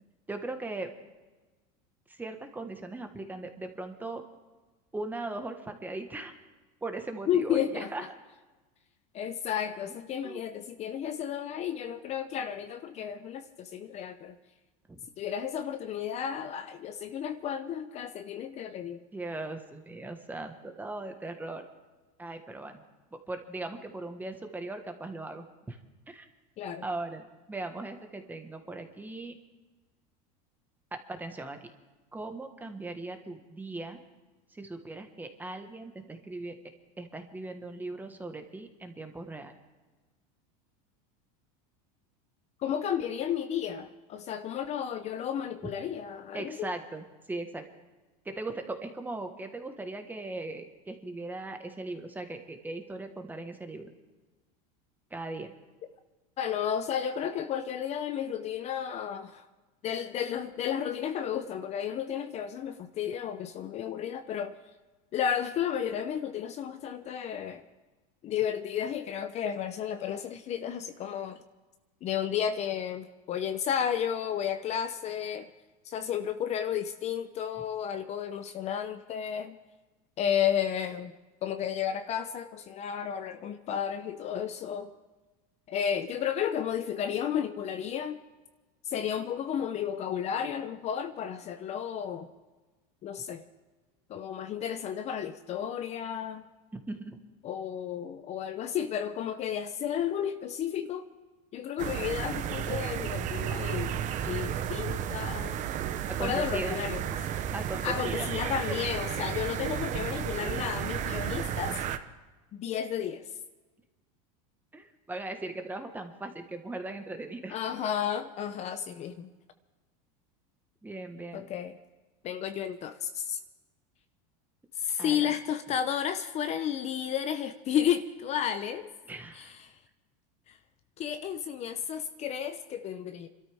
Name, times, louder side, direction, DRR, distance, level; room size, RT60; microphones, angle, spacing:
voice 1, 0.3-0.9 2.1-4.2 4.9-6.3 6.8-8.1 10.2-10.4 14.9-15.0 19.1-21.6 22.2-22.8 23.1-25.8 26.1-26.3 26.8-29.3 30.9-31.6 32.1-34.0 34.5-36.6 37.0-39.5 46.3-47.7 48.2-53.9 55.1-55.5 96.9-97.2 106.1-106.8 107.5-108.3 114.7-117.6 120.8-121.5 125.0-125.3 129.1-129.5, right 2 dB, 10° right, 6 dB, 1.5 m, -39 dB
voice 2, 7.3-7.9 9.1-14.4 15.2-19.0 26.6-26.8 42.6-46.7 56.4-59.5 59.8-64.5 65.1-67.6 68.2-71.4 72.0-75.5 75.8-79.6 80.2-81.1 81.4-84.9 85.7-88.2 88.8-92.3 93.0-93.4 94.1-96.5 97.4-101.0 101.5-104.0 104.3-105.6 106.2-107.0 107.8-111.8 112.5-113.2 117.5-119.3 121.3-121.7 122.2-123.4 124.7-128.9 129.3-129.8 130.5-130.6 131.0-133.3, left 9 dB, 35° left, 9 dB, 0.8 m, -32 dB
sound 1, 101.8-112.0, right 9 dB, 40° right, 0.9 m, -33 dB
27.0 x 13.0 x 3.6 m, 1.2 s
supercardioid pair, 130°, 18 cm